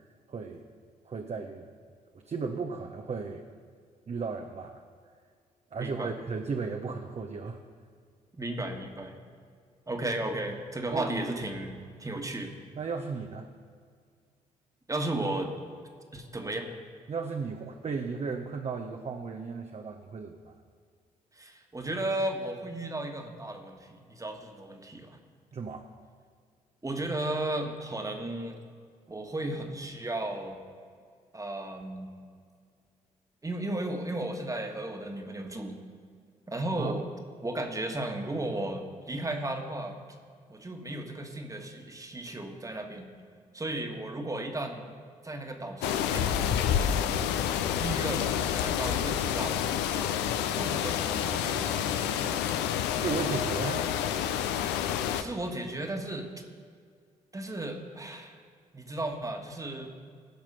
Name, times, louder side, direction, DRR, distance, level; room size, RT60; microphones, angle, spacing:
voice 1, 0.3-0.6 1.0-1.6 2.1-3.4 4.1-4.8 5.7-7.6 10.9-11.1 12.7-13.5 17.1-20.5 25.5-25.9 36.7-36.9 53.0-53.9, right 5 dB, 35° right, 5 dB, 0.8 m, -35 dB
voice 2, 5.8-6.1 8.3-9.1 9.9-12.5 14.9-15.5 16.1-16.8 21.3-25.2 26.8-28.6 29.1-30.6 31.3-32.1 33.4-35.8 36.5-37.0 37.4-40.0 40.5-43.1 43.5-44.9 45.2-47.3 47.6-50.2 50.5-52.3 55.1-56.3 57.3-58.4 58.7-59.9, right 1 dB, 15° right, 4 dB, 1.5 m, -35 dB
sound 1, 45.8-55.2, left 9 dB, 65° left, 0.6 m, -29 dB
16.0 x 6.0 x 5.7 m, 2.1 s
figure-of-eight pair, 40°, 19 cm